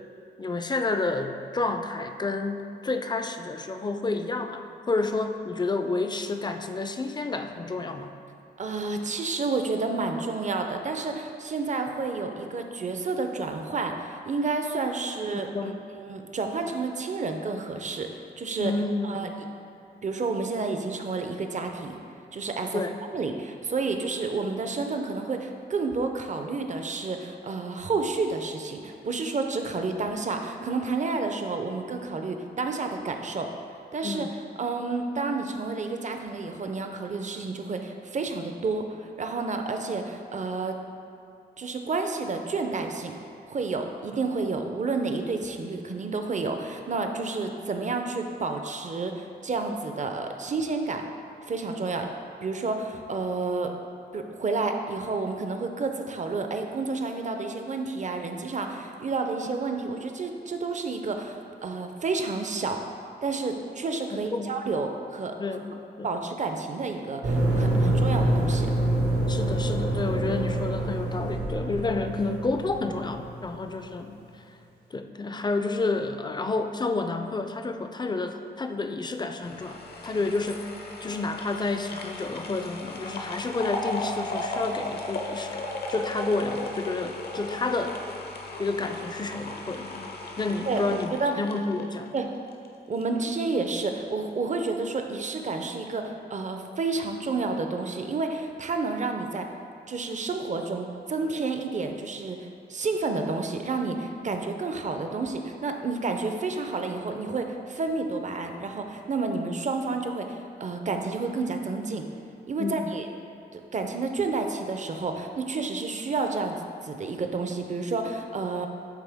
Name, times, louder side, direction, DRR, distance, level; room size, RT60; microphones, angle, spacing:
voice 1, 0.4-8.1 15.3-15.8 18.6-19.3 22.7-23.0 34.0-34.3 64.3-64.6 65.4-66.1 67.7-68.0 69.3-74.2 74.9-80.7 81.0-85.6 85.9-88.0 88.6-90.1 90.4-92.2 112.6-113.0, left 3 dB, 25° left, 7 dB, 0.3 m, -30 dB
voice 2, 8.6-18.1 18.4-18.7 19.0-19.3 20.0-22.0 22.3-22.8 23.1-33.5 33.9-34.3 34.6-40.8 41.6-43.1 43.5-51.0 51.5-52.1 52.4-53.7 54.1-62.8 63.2-65.4 66.0-68.7 90.7-91.3 92.1-92.3 92.9-99.5 99.9-112.1 112.5-113.1 113.5-118.7, right 3 dB, 45° right, 5 dB, 0.5 m, -30 dB
sound 1, 67.2-73.7, right 1 dB, 90° right, 1.3 m, -26 dB
sound 2, 79.4-92.7 93.0-93.1, left 2 dB, 65° left, 0.6 m, -36 dB
8.2 x 3.3 x 3.4 m, 2.5 s
cardioid pair, 80°, 17 cm